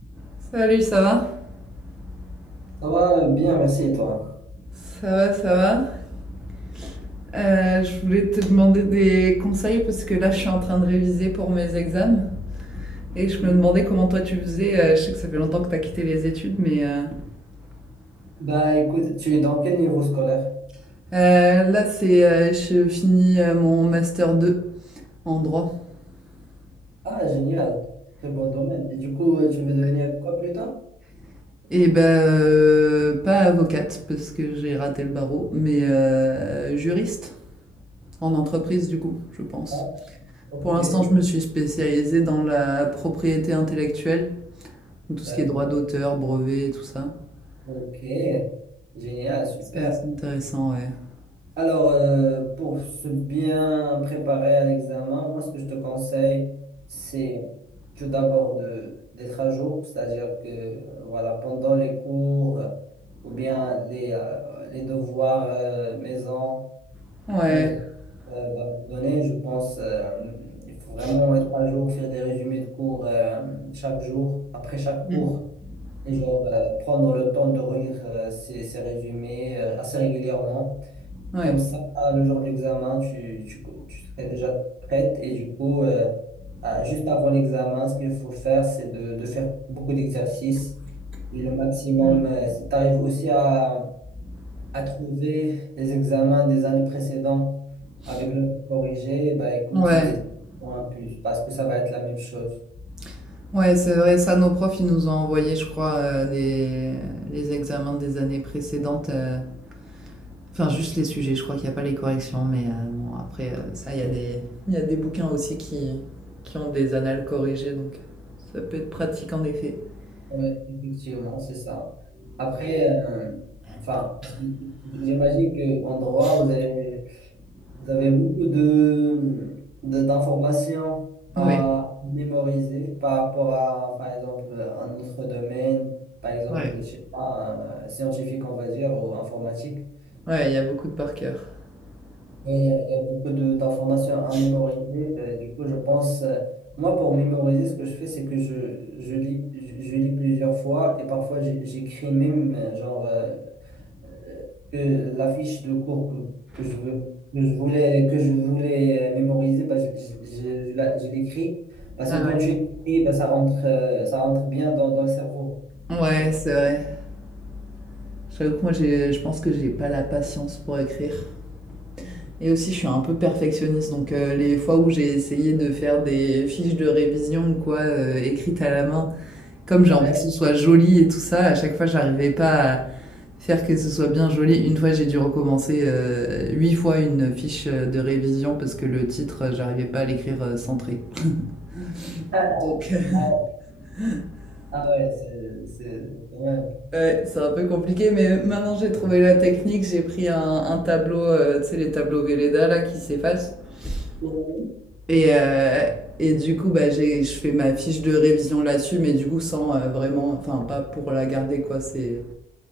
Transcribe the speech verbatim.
Salut, ça va? Ça va bien, merci et toi? Ça va, ça va. Euh, je voulais te demander des conseils parce que là, je suis en train de réviser pour mes examens. Et je me demandais comment toi tu faisais. Euh, je sais que ça fait longtemps que tu as quitté les études, mais euh, Bah écoute, tu es dans quel niveau scolaire? euh, là, c'est, euh, je finis euh, mon master deux en droit. Ah, génial, très bon domaine. Et du coup, euh, tu veux devenir quoi plus tard? Et ben, euh, pas avocate parce que j'ai raté le barreau, mais euh, juriste en entreprise, du coup, je pense. Ah, Pour ok. l'instant, je me suis spécialisée dans la propriété intellectuelle, donc tout ce qui est droit d'auteur, brevet, tout ça. Ok, génial, C'est super. c'est intéressant, ouais. Alors, euh, pour se bien préparer à l'examen, moi, ce que je te conseille, c'est tout d'abord de, d'être à jour, c'est-à-dire que, voilà, pendant les cours euh, ou bien les, euh, les devoirs euh, maison, que Ouais, euh, va vous donner. Je pense euh, il faut vraiment être à jour, faire des résumés de cours euh, chaque jour, après chaque mm, cours, et genre euh, prendre le temps de relire euh, ces, ces résumés euh, assez régulièrement. Comme ouais. ça, le jour de l'examen, tu, tu, tu serais déjà prête et du coup, euh, euh, juste avant l'examen, ce qu'il faut faire, c'est de, de faire beaucoup d'exercices. Et le maximum, Mm. euh, si tu arrives aussi à à trouver les examens des années précédentes avec le corrigé, bah écoute, c'est Ouais, des points en plus parce que ça va être la même chose. ouais, c'est vrai, ça, nos profs, ils nous ont envoyé, je crois, euh, les, les examens des années précédentes. euh, Enfin, juste les sujets, je crois qu'il n'y a pas les corrections, mais euh, bon, après, euh, ça, il y a des, il y a des bouquins aussi qui, qui ont des annales corrigées, donc ça peut être pratique en effet. Ouais, effectivement, c'est ça. Après, euh, enfin, j'imagine qu'en droit, vous avez, vous avez beaucoup de, de- d'informations Oui, à mémoriser par rapport à, par exemple, un autre domaine, par exemple, je ouais, sais pas, un scientifique, on va dire, ou informatique. ouais, il y a beaucoup de par cœur. Et Il y a il y a beaucoup de- d'informations à mémoriser. Euh, du coup, je pense, euh, moi, pour mémoriser, ce que je fais, c'est que je, je lis, je, je lis plusieurs fois et parfois j'ai- j'écris même, euh, genre, euh, que la fiche de cours que, que je veux, que je voulais, que je voulais euh, mémoriser, bah, je, je, je la- je l'écris. Parce que Ah quand tu ouais. écris, bah, ça rentre, euh, ça rentre bien dans, dans le cerveau. Ouais, c'est vrai. J'avoue que moi, j'ai, je pense que j'ai pas la patience pour écrire. Et aussi, je suis un peu perfectionniste, donc euh, les fois où j'ai essayé de faire des fiches de révision ou quoi, euh, écrites à la main, comme j'ai envie que ce Ouais. soit joli et tout ça, à chaque fois, j'arrivais pas à faire que ce soit bien joli. Une fois, j'ai dû recommencer euh, huit fois une fiche de révision parce que le titre, euh, j'arrivais pas à l'écrire euh, centré. Donc, Ah ouais, c'est c'est- ouais. ouais, c'est un peu compliqué, mais maintenant j'ai trouvé la technique. J'ai pris un, un tableau, euh, tu sais, les tableaux Velleda là qui s'effacent. Et, euh, et du coup, bah, j'ai, je fais ma fiche de révision là-dessus, mais du coup, sans euh, vraiment, enfin, pas pour la garder, quoi. C'est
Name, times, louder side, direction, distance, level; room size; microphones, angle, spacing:
voice 1, 0.5-1.4 1.9-2.3 2.6-2.7 4.7-17.2 21.1-24.7 24.9-25.8 31.7-37.3 38.2-39.8 40.6-44.7 45.1-47.1 49.7-51.0 67.3-67.8 71.0-71.1 75.1-75.2 81.3-81.6 92.0-92.2 94.6-94.7 98.0-98.2 99.7-100.2 103.0-103.2 103.5-116.1 116.4-120.2 122.2-122.4 123.7-123.8 127.7-127.9 131.3-131.6 136.5-136.7 140.3-141.5 142.2-142.3 144.3-144.4 162.1-162.4 165.9-167.6 167.9-192.3 192.6-193.3 193.8-194.7 196.9-204.2 205.1-212.3, right 1 dB, 5° right, 0.5 m, -22 dB
voice 2, 2.8-4.3 13.4-13.6 18.4-20.5 27.0-27.8 28.2-30.8 39.7-40.0 40.5-41.1 45.2-45.7 47.6-48.4 48.9-50.0 51.6-56.5 56.9-57.5 58.0-62.7 63.2-66.6 67.5-67.7 68.3-75.3 76.0-80.7 81.4-84.6 84.9-86.1 86.6-90.7 91.3-93.9 94.7-97.5 98.1-100.2 100.6-102.5 120.3-121.8 122.4-123.4 123.8-127.2 127.8-129.5 129.8-131.0 131.4-135.9 136.2-139.8 142.4-146.4 146.8-153.4 154.0-154.4 154.7-156.3 156.5-157.1 157.3-161.5 161.9-162.6 162.9-165.5 179.9-180.1 192.3-192.7 193.1-193.3 194.7-196.7 204.2-204.7, right 2 dB, 55° right, 1.3 m, -24 dB
3.8 x 2.6 x 2.6 m
cardioid pair, 90°, 20 cm